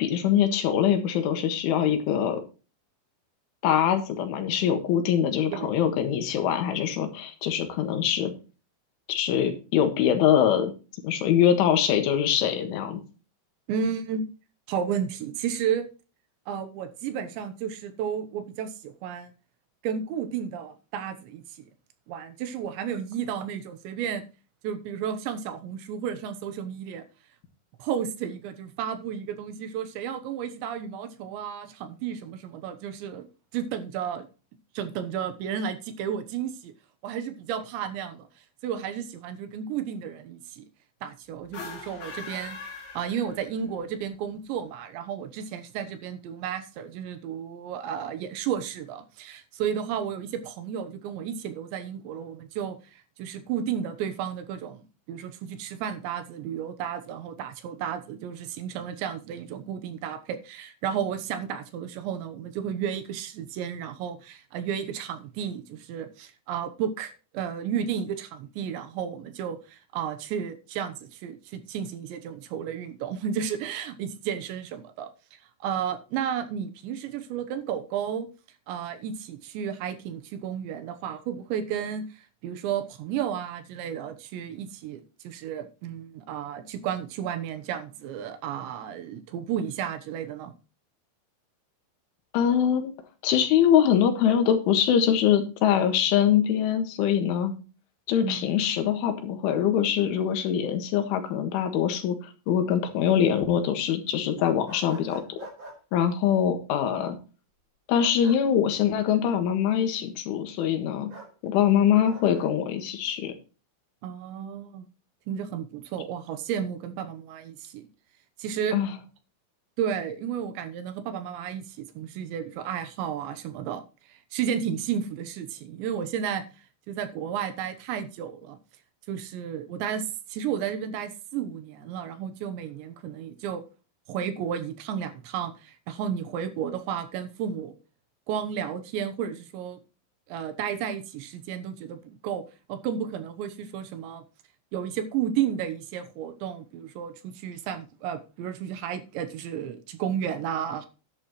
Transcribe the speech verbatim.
比如说那些球类不是都是需要一个搭子的嘛？你是有固定的就是朋友跟你一起玩，还是说就是可能是就是有别的怎么说约到谁就是谁那样子？嗯，好问题。其实，呃，我基本上就是都我比较喜欢跟固定的搭子一起玩，就是我还没有依到那种随便就比如说上小红书或者上 social media post 一个就是发布一个东西说谁要跟我一起打羽毛球啊，场地什么什么的，就是就等着就等着别人来给给我惊喜，我还是比较怕那样的，所以我还是喜欢就是跟固定的人一起打球。就比如说我这边啊、呃，因为我在英国这边工作嘛，然后我之前是在这边读 master， 就是读呃也硕士的，所以的话我有一些朋友就跟我一起留在英国了，我们就就是固定的对方的各种。比如说出去吃饭的搭子、旅游搭子，然后打球搭子，就是形成了这样子的一种固定搭配。然后我想打球的时候呢，我们就会约一个时间，然后呃约一个场地，就是啊、呃、book 呃预定一个场地，然后我们就啊、呃、去这样子去去进行一些这种球类运动，就是一起健身什么的。呃，那你平时就除了跟狗狗呃一起去 hiking 去公园的话，会不会跟比如说朋友啊之类的去一起就是嗯啊、呃、去关去外面这样子啊、呃、徒步一下之类的呢？嗯，其实因为我很多朋友都不是就是在身边，所以呢，就是嗯平时的话不会。如果是如果是联系的话，可能大多数如果跟朋友联络都是就是在网上比较多。然后呃，但是因为我现在跟爸爸妈妈一起住，所以呢，我爸爸妈妈会跟我一起去。哦，听着很不错哇，好羡慕跟爸爸妈妈一起。其实啊，对，因为我感觉能和爸爸妈妈一起从事一些，比如说爱好啊什么的，是一件挺幸福的事情。因为我现在就在国外待太久了，就是我待，其实我在这边待四五年了，然后就每年可能也就回国一趟两趟。然后你回国的话，跟父母光聊天或者是说呃待在一起时间都觉得不够，然后更不可能会去说什么。有一些固定的一些活动，比如说出去散，呃，比如说出去 hike，呃，就是去公园呐、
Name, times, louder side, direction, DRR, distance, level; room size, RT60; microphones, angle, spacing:
voice 1, 0.0-2.4 3.6-8.3 9.1-10.7 11.0-13.0 92.3-92.9 93.2-97.5 98.1-102.2 102.5-105.4 105.9-107.2 107.9-111.1 111.4-113.3 118.7-118.9, left 9 dB, 80° left, 7 dB, 4.0 m, -23 dB
voice 2, 13.7-14.2 14.7-15.9 16.5-19.3 19.8-21.7 22.1-24.2 24.6-27.0 27.8-33.3 33.5-34.3 34.8-36.7 37.0-38.3 38.6-40.6 41.0-75.1 75.6-78.3 78.7-90.5 98.2-98.5 114.0-114.9 115.3-117.8 118.4-118.8 119.8-123.8 124.1-126.4 126.9-128.6 129.1-133.6 134.1-137.7 138.3-139.8 140.3-142.4 142.7-144.2 144.7-150.9, right 8 dB, 75° right, 9 dB, 3.1 m, -32 dB
sound 1, 41.4-43.8, left 4 dB, 40° left, 4.2 m, -41 dB
sound 2, 104.7-105.8 108.0-108.4 111.1-111.3 112.1-112.5, right 3 dB, 25° right, 4.6 m, -44 dB
11.0 x 11.0 x 3.1 m, 0.33 s
omnidirectional pair, 5.6 m